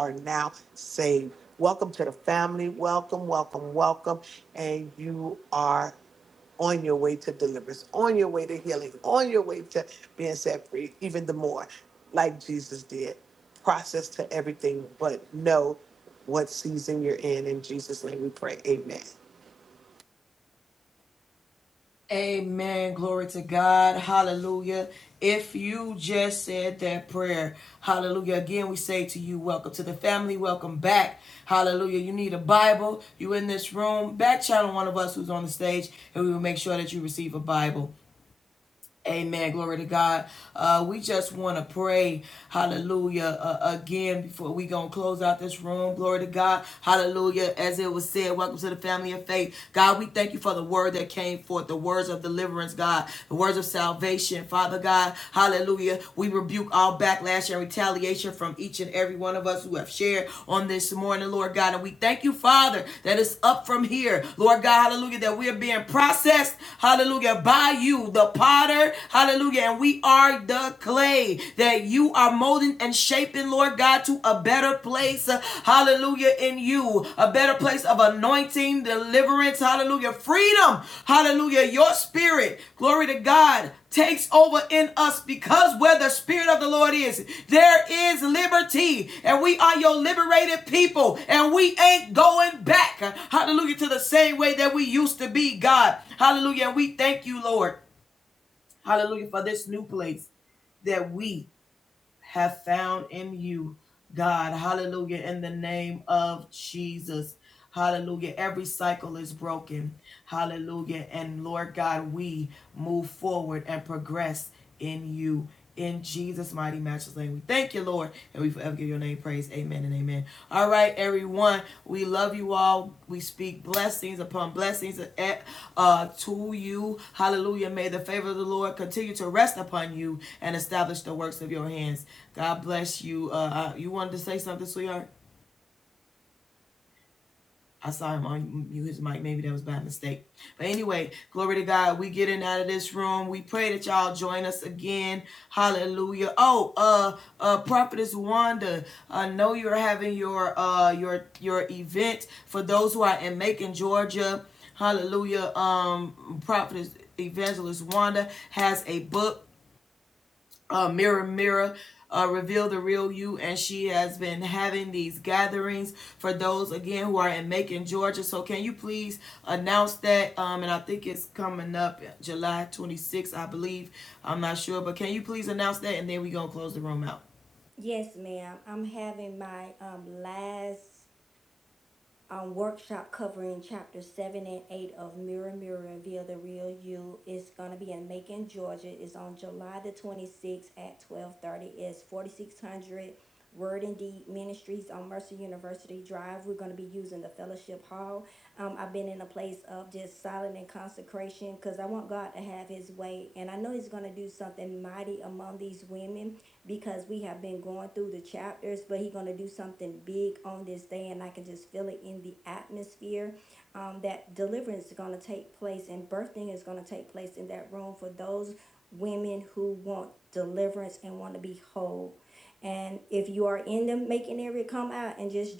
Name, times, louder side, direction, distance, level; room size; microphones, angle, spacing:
voice 1, 0.0-5.9 6.6-11.8 12.1-13.2 13.6-15.8 16.3-19.1, right 6 dB, 65° right, 0.6 m, -28 dB
voice 2, 22.1-37.9 39.0-97.8 98.8-100.2 100.8-101.4 102.2-103.7 104.1-107.3 107.7-109.9 110.3-112.5 112.8-114.4 114.8-115.5 115.8-132.0 132.4-135.1 137.8-154.4 154.8-156.9 157.2-159.4 160.7-177.2, left 4 dB, 45° left, 0.5 m, -25 dB
voice 3, 177.8-180.8 182.3-193.2 193.5-206.4 206.6-225.5, right 2 dB, 15° right, 1.9 m, -38 dB
13.5 x 10.5 x 3.8 m
wide cardioid pair, 145°, 0 cm